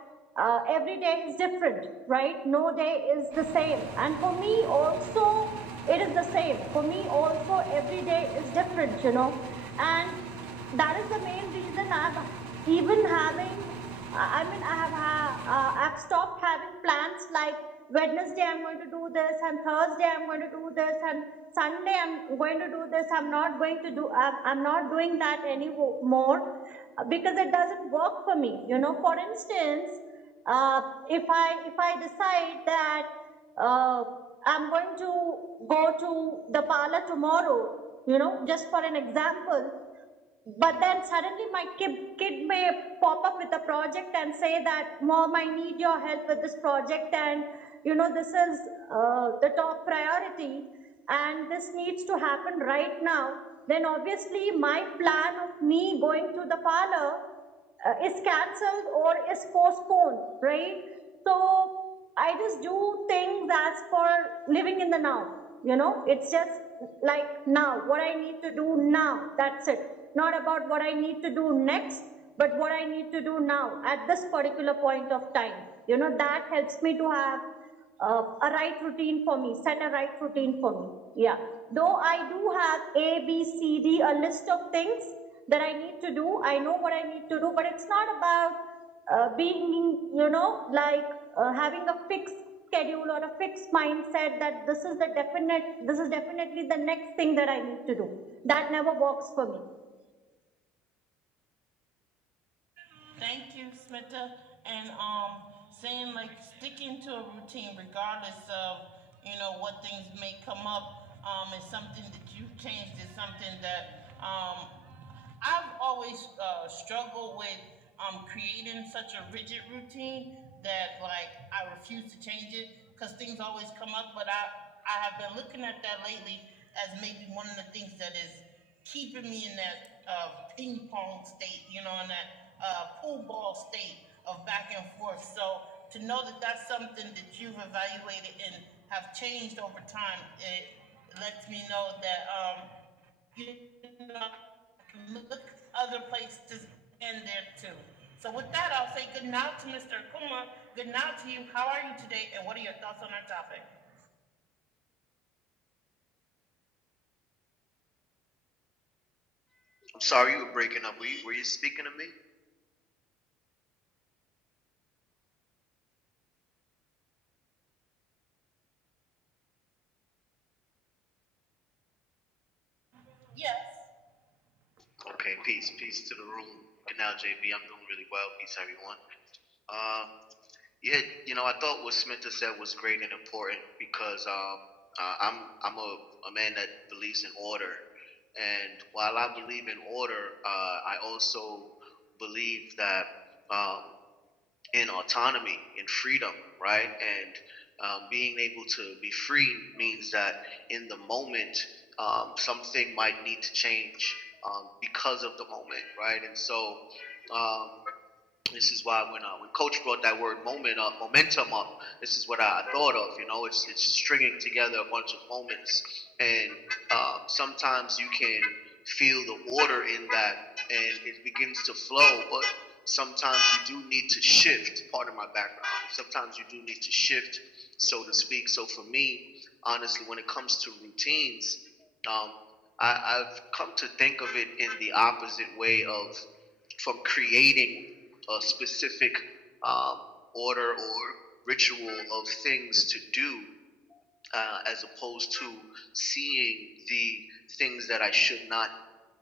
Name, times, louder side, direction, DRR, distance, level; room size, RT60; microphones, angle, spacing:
voice 1, 0.4-5.5 5.9-10.1 10.7-12.3 12.7-13.7 14.1-17.5 17.9-21.2 21.6-29.9 30.5-33.0 33.6-34.1 34.4-37.7 38.1-39.7 40.5-48.6 48.9-50.6 51.1-53.4 53.7-57.2 57.8-60.7 61.3-61.8 62.2-65.3 65.6-66.5 66.8-69.8 70.1-72.0 72.4-77.4 78.0-80.9 81.1-81.4 81.7-85.0 85.5-88.5 89.1-91.0 91.3-92.2 92.7-98.1 98.4-99.6, right 6 dB, 35° right, 9 dB, 1.1 m, -27 dB
sound 1, 3.3-16.3, right 4 dB, 80° right, 2.0 m, -40 dB
voice 2, 102.8-128.5 128.8-129.8 130.1-142.8 143.3-143.6 143.8-144.4 144.8-154.1 172.9-173.6, right 8 dB, 55° right, 6 dB, 1.4 m, -38 dB
voice 3, 159.9-162.1 175.0-176.5 176.9-178.9 179.7-180.1 180.8-183.1 183.3-183.6 183.9-184.6 184.9-186.0 186.2-188.7 188.9-191.7 192.2-193.0 193.5-193.8 194.7-196.3 196.6-201.7 202.0-204.6 204.9-208.0 208.5-218.5 218.8-222.6 222.9-231.6 232.0-232.3 232.8-236.2 236.8-237.8 238.3-239.2 239.6-240.0 240.3-241.1 241.5-243.5 243.9-244.0 244.3-248.7, left 2 dB, 15° left, 9 dB, 0.7 m, -30 dB
18.0 x 7.4 x 6.9 m, 1.4 s
cardioid pair, 145°, 4 cm